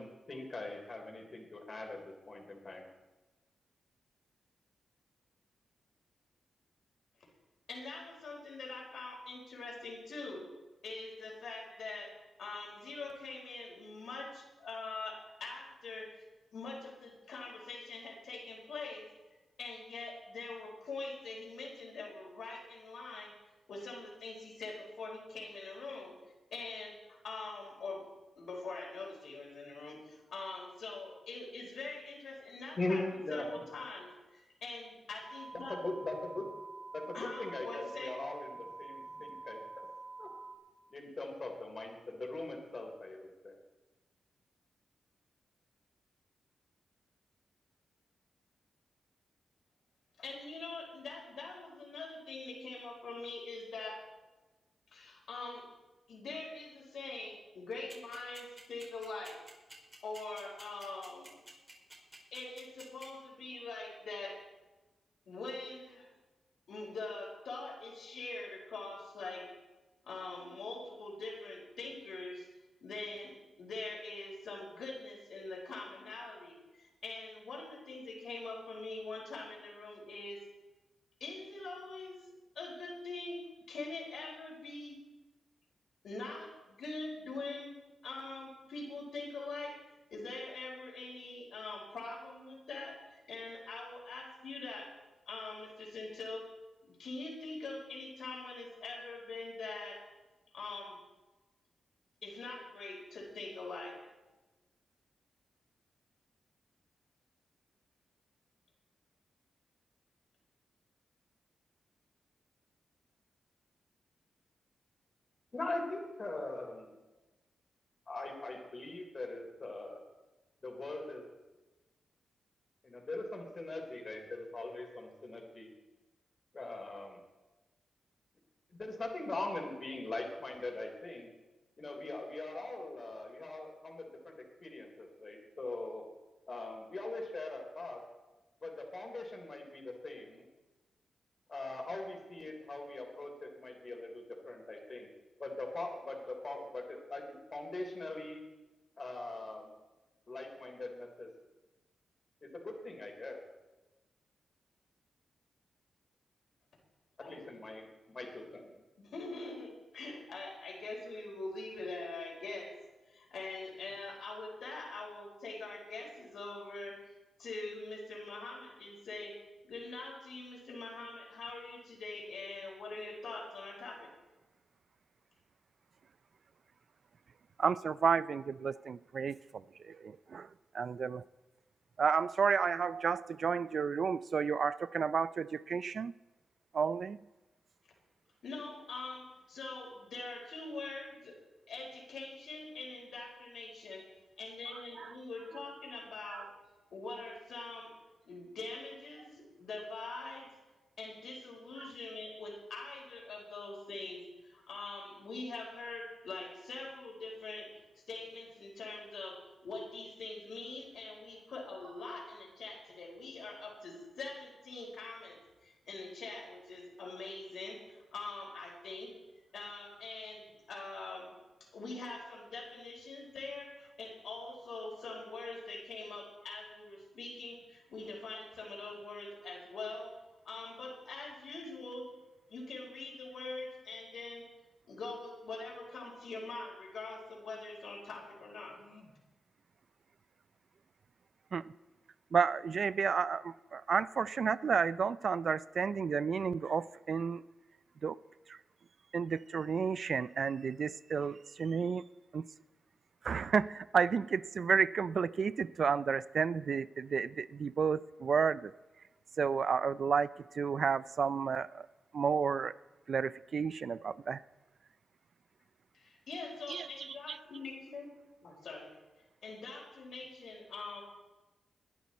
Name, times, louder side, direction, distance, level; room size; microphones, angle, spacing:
voice 1, 0.0-2.9 32.8-33.6 35.7-36.5 36.9-39.9 40.2-40.3 40.9-43.5 115.5-117.0 118.1-120.0 120.6-121.2 122.8-125.7 126.5-127.2 128.7-131.3 131.8-136.0 136.5-138.0 138.6-140.5 141.5-145.1 145.4-148.4 149.0-149.7 150.3-151.3 152.4-153.4 157.2-158.6, left 2 dB, 40° left, 3.6 m, -41 dB
voice 2, 7.7-10.5 10.8-12.1 12.4-16.2 16.5-19.1 19.6-23.3 23.7-26.2 26.5-27.0 27.2-28.0 28.4-33.0 33.3-35.8 37.1-38.2 39.1-39.3 50.2-54.0 54.9-55.7 56.1-59.4 60.0-61.3 62.3-64.4 65.3-66.1 66.7-69.5 70.0-72.5 72.8-80.5 81.2-82.2 82.5-85.0 86.0-89.8 90.1-94.9 95.3-96.5 96.8-100.0 100.5-101.0 102.2-104.0 157.2-157.6 159.0-162.8 163.1-167.0 167.4-169.4 169.6-174.1 188.4-191.4 191.7-194.1 194.4-196.5 196.9-197.9 198.2-200.5 201.0-207.7 208.1-219.2 219.5-221.3 221.6-230.2 230.4-232.1 232.5-234.5 234.9-239.1 265.9-268.1 268.4-268.9 269.4-271.0, left 3 dB, 75° left, 4.5 m, -44 dB
sound 1, 35.2-40.6, right 3 dB, ahead, 4.8 m, -47 dB
sound 2, 57.9-63.1, right 1 dB, 20° right, 5.5 m, -51 dB
voice 3, 177.6-180.5 180.7-181.2 182.0-186.1 186.7-187.2 195.0-195.1 196.3-196.5 201.8-201.9 241.5-241.6 242.3-247.4 248.0-248.2 248.5-248.6 249.1-252.1 252.3-252.5 253.2-258.7 259.4-261.8 262.1-262.8 263.1-264.4 266.7-266.9 267.3-267.4, right 6 dB, 65° right, 0.4 m, -31 dB
21.0 x 10.5 x 4.2 m
cardioid pair, 75°, 0 cm